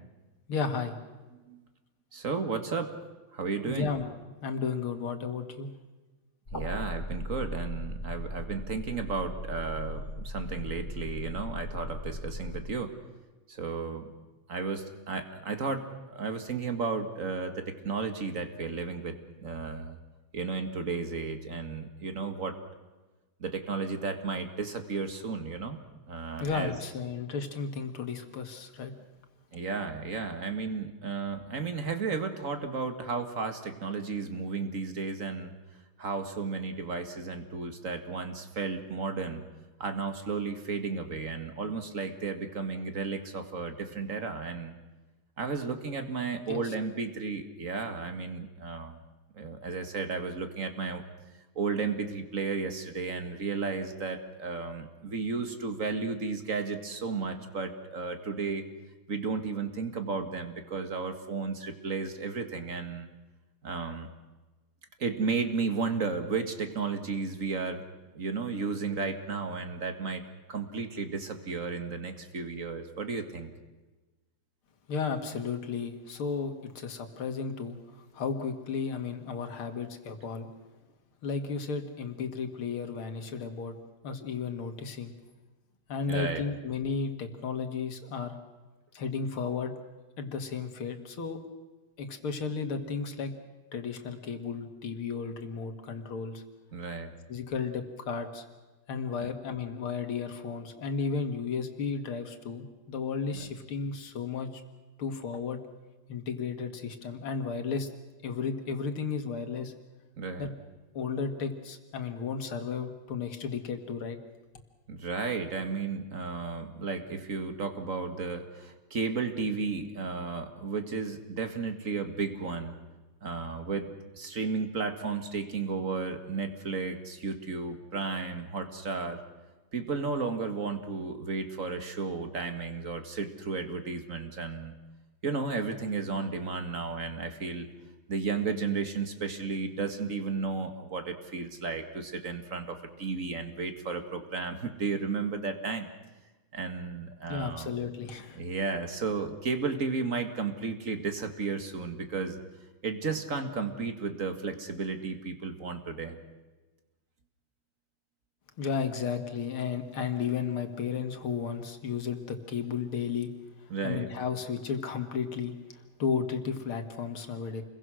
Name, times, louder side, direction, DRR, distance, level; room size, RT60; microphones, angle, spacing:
voice 1, 0.5-1.0 3.7-4.1 4.4-5.7 26.4-28.9 46.5-46.7 74.9-77.8 78.1-80.5 81.2-83.7 84.0-85.1 85.9-88.4 88.9-89.7 90.2-91.4 92.0-93.3 93.7-96.4 97.3-98.4 98.9-104.5 105.0-105.6 106.1-107.9 108.2-109.7 110.4-110.5 110.9-114.2 147.3-148.4 158.6-163.3 163.8-165.5 166.0-167.6, left 5 dB, 80° left, 6 dB, 2.7 m, -33 dB
voice 2, 2.1-3.0 3.3-3.9 6.5-12.9 13.5-14.1 14.5-20.0 20.3-22.6 23.4-25.8 26.1-26.8 29.5-35.5 36.0-39.4 39.8-44.7 45.4-49.0 49.3-51.0 51.6-58.6 59.1-63.1 63.6-64.1 65.0-67.8 68.1-70.2 70.5-73.5 86.1-86.4 96.7-97.1 99.2-99.3 103.3-103.5 110.2-110.5 114.9-122.8 123.2-123.9 124.2-129.2 129.7-134.7 135.2-137.7 138.1-145.9 146.5-147.7 148.3-152.4 152.8-156.2 163.7-164.1, right 4 dB, 40° right, 7 dB, 1.9 m, -33 dB
sound 1, 6.5-12.6, left 1 dB, 20° left, 5.6 m, -38 dB
28.5 x 22.0 x 6.3 m, 1.2 s
omnidirectional pair, 2.3 m